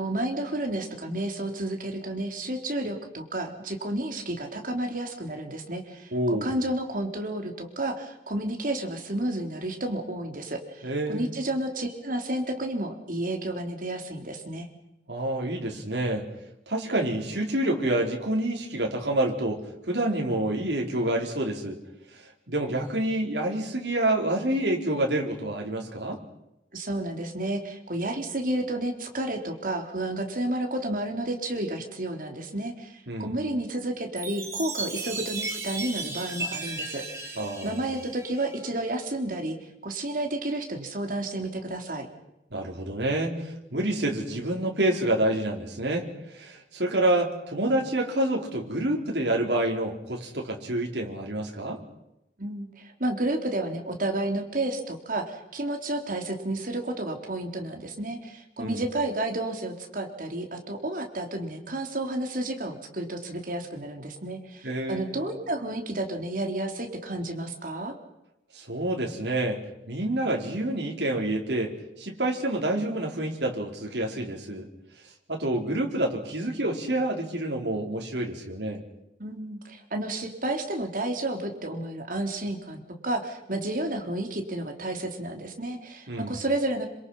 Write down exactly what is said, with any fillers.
マインドフルネスとか瞑想を続けるとね、集中力とか自己認識が高まりやすくなるんですね。こうお感情のコントロールとかコミュニケーションがスムーズになる人も多いんです。こうええ日常の小さな選択にもいい影響が、ね、出やすいんですね。ああ、いいですね。確かに集中力や自己認識が高まると、普段にもいい影響がありそうです。でも逆にやりすぎや悪い影響が出ることはありますか？そうなんですね。こうやりすぎるとね、疲れとか不安が強まることもあるので注意が必要なんですね。こう無理うん。に続けたり、効果を急ぐとね、負担になる場合もあるんです。あまあ、迷ったあ、時は一度休んだり、こう信頼できる人に相談してみてください。なるほどね。無理せず自分のペースが大事なんですね。それから友達や家族とグループでやる場合のコツとか注意点はありますか？うん、まあ、グループではね、お互いのペースとか気持ちを大切にすることがポイントなんですね。こううん。短いガイド音声を使ったり、あと終わった後にね、感想を話す時間を作ると続けやすくなるんですね。えあの、どういっえ、た雰囲気だとね、やりやすいって感じますか？そうですね。みんなが自由に意見を言えて、失敗しても大丈夫な雰囲気だと続けやすいです。あと、グループだと気づきをシェアできるのも面白いですよね。うん、あの失敗しても大丈夫って思える安心感とか、まあ、自由な雰囲気っていうのが大切なんですね。まあ、こうそうん。れぞれの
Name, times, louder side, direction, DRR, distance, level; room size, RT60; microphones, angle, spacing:
voice 1, 0.0-6.1 6.4-14.7 26.7-42.1 52.4-67.9 79.2-86.9, right 1 dB, 50° right, 4 dB, 3.9 m, -31 dB
voice 2, 6.1-6.5 10.8-11.3 15.1-16.3 16.7-19.6 19.9-21.8 22.5-26.2 33.1-33.3 37.4-37.8 42.5-51.8 58.6-58.8 64.6-65.2 68.5-74.7 75.3-78.8 86.1-86.3, right 1 dB, 75° right, 0 dB, 4.3 m, -28 dB
Chime, 34.2-38.8, right 3 dB, 15° right, 4.3 m, -35 dB
27.5 x 26.5 x 5.7 m, 0.88 s
head